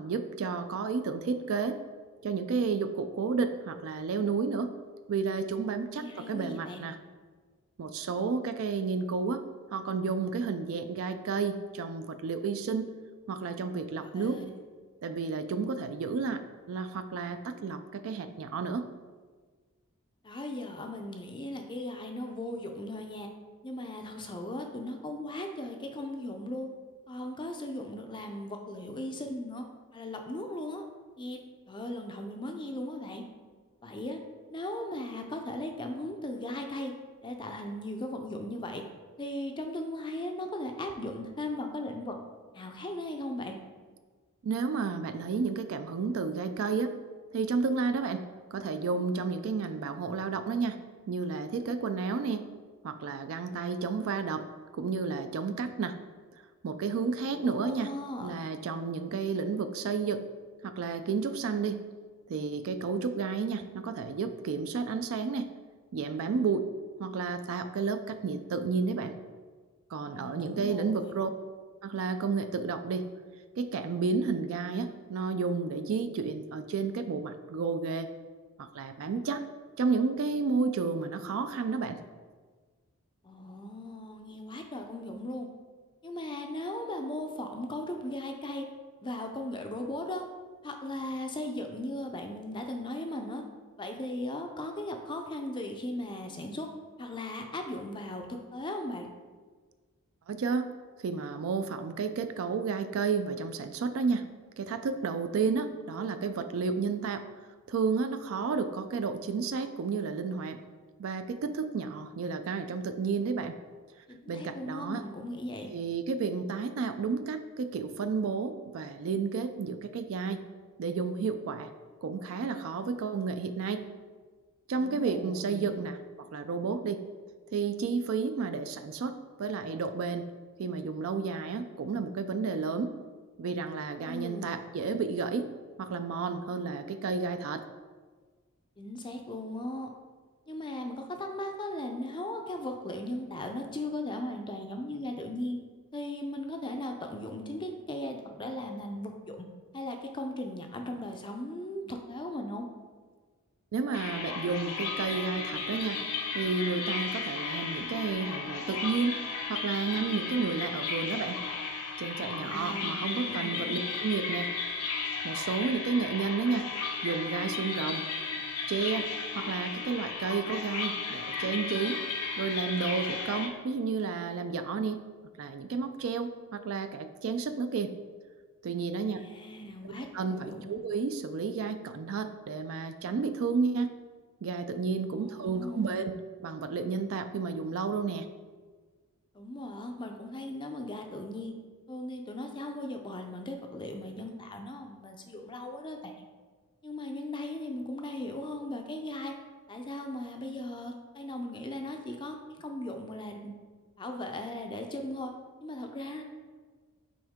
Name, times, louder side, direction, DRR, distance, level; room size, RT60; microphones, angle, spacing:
voice 1, 0.0-1.8 2.2-4.7 5.1-7.0 7.8-9.4 9.7-12.9 13.3-14.4 15.0-18.9 44.4-46.9 47.3-50.8 51.1-52.5 52.8-54.5 54.7-56.0 56.6-60.2 60.6-61.8 62.3-65.5 65.9-66.7 67.0-69.1 69.9-71.3 71.8-73.1 73.6-78.1 78.6-79.5 79.8-82.0 100.3-100.6 101.0-104.3 104.6-107.3 107.7-110.6 111.0-113.6 114.3-115.1 115.7-120.5 120.8-121.7 122.0-123.9 124.7-127.0 127.5-130.3 130.6-132.9 133.4-135.5 135.8-137.6 153.7-156.0 156.3-159.2 159.5-161.4 162.0-164.5 165.2-166.7 167.0-168.1 168.7-169.1 169.4-172.0 172.4-175.0 175.4-178.0 178.6-179.2 179.8-183.9 184.4-186.1 186.4-188.3, right 5 dB, 65° right, 10 dB, 0.3 m, -31 dB
voice 2, 5.9-6.8 14.0-14.5 20.2-23.3 23.6-26.7 27.1-29.7 29.9-30.8 31.2-31.4 31.7-33.2 33.8-34.2 34.5-36.9 37.2-38.8 39.2-42.2 42.5-43.6 57.3-58.4 70.0-71.1 83.2-85.5 86.0-88.7 89.0-90.2 90.6-93.4 93.8-96.7 97.0-99.1 114.1-115.7 124.8-125.8 134.0-134.5 138.8-139.9 140.5-145.6 145.9-149.5 149.7-152.6 162.2-163.8 179.1-180.7 185.2-185.9 189.3-191.5 191.9-196.1 196.8-199.3 199.7-203.5 204.0-205.3 205.6-206.2, left 1 dB, 20° left, 4 dB, 0.4 m, -38 dB
sound 1, 153.9-173.5, left 5 dB, 85° left, 0.8 m, -35 dB
6.1 x 4.4 x 3.6 m, 1.5 s
head